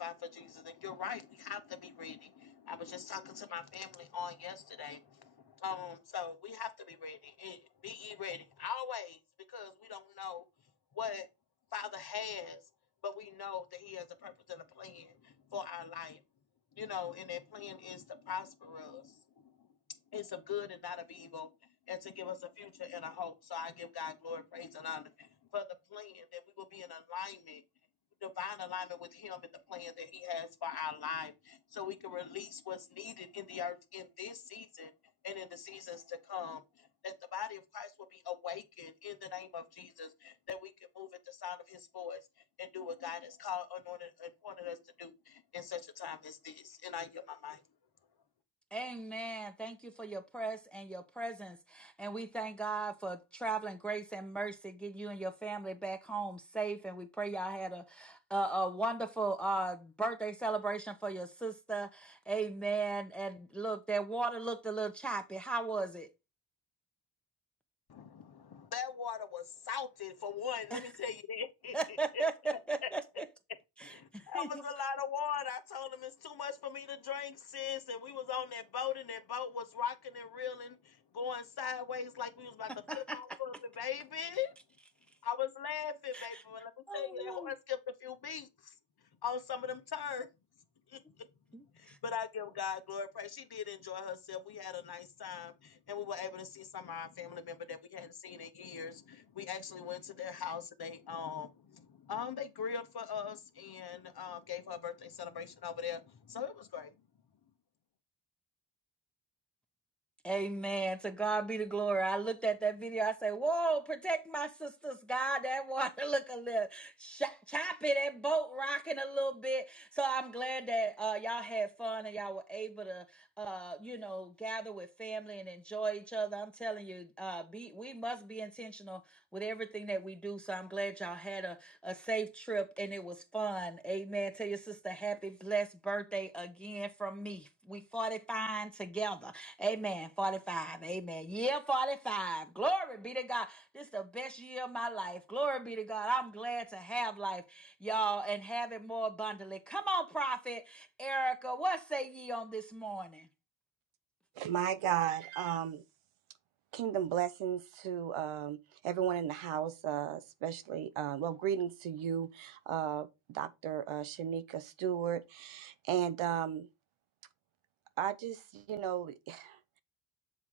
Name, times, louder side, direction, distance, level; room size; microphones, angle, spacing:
voice 1, 0.0-9.2 9.5-10.4 10.9-11.3 11.7-12.6 13.0-16.2 16.8-19.7 20.1-21.5 21.9-25.6 25.9-27.6 28.2-34.9 35.2-42.3 42.6-47.6 67.9-72.9 73.8-84.5 85.2-88.7 89.2-90.3 90.9-91.3 91.7-106.9, left 7 dB, 50° left, 1.1 m, -41 dB
voice 2, 48.7-66.1 70.7-70.9 71.7-73.3 73.8-74.5 82.9-83.2 86.1-86.3 86.9-87.5 91.5-92.0 110.2-153.3, right 2 dB, ahead, 1.0 m, -36 dB
voice 3, 154.4-155.8 156.7-158.6 158.8-166.7 168.0-169.8, right 10 dB, 80° right, 0.8 m, -35 dB
7.2 x 3.7 x 4.8 m
cardioid pair, 60°, 49 cm